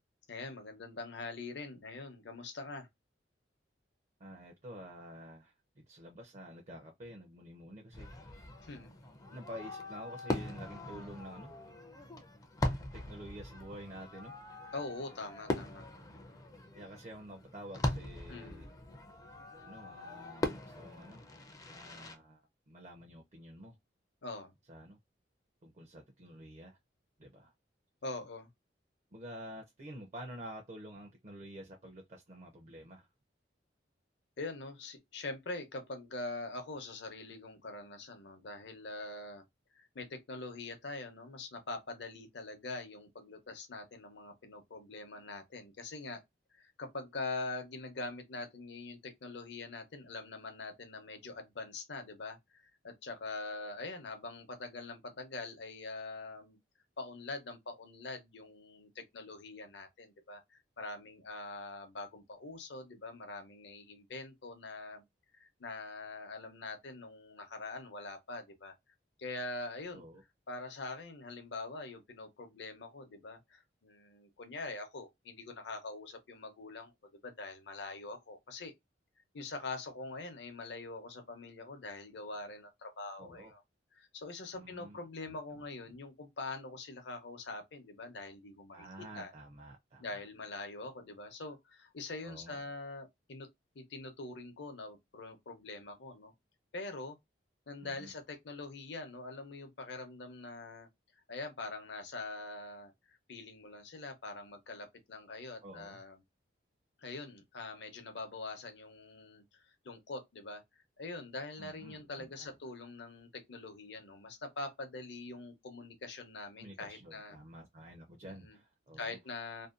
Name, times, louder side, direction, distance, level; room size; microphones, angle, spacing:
voice 1, 0.3-2.9 8.6-8.9 14.7-15.9 18.3-18.7 24.2-24.5 28.0-28.5 34.4-39.4 39.7-46.2 46.5-56.6 57.0-65.0 65.3-68.7 69.2-70.0 70.5-76.9 77.2-78.7 79.3-83.6 84.0-88.9 89.1-89.3 90.0-93.5 93.7-96.3 96.7-97.2 97.7-100.9 101.3-106.2 107.0-110.6 111.0-117.4 118.2-118.6 119.0-119.7, left 3 dB, 65° left, 0.7 m, -44 dB
voice 2, 4.2-5.5 5.9-8.5 9.3-11.5 12.9-14.3 16.7-18.7 19.6-21.2 21.7-23.8 24.7-25.0 25.6-26.8 27.2-27.5 29.1-33.1 69.9-70.2 83.2-83.5 84.5-85.7 88.7-90.0 92.2-92.6 97.8-98.1 105.6-106.0 111.6-112.5 116.6-119.2, equal, 40° right, 0.5 m, -49 dB
Fireworks, 7.9-22.1, left 1 dB, 20° left, 0.4 m, -41 dB
2.6 x 2.2 x 2.4 m
head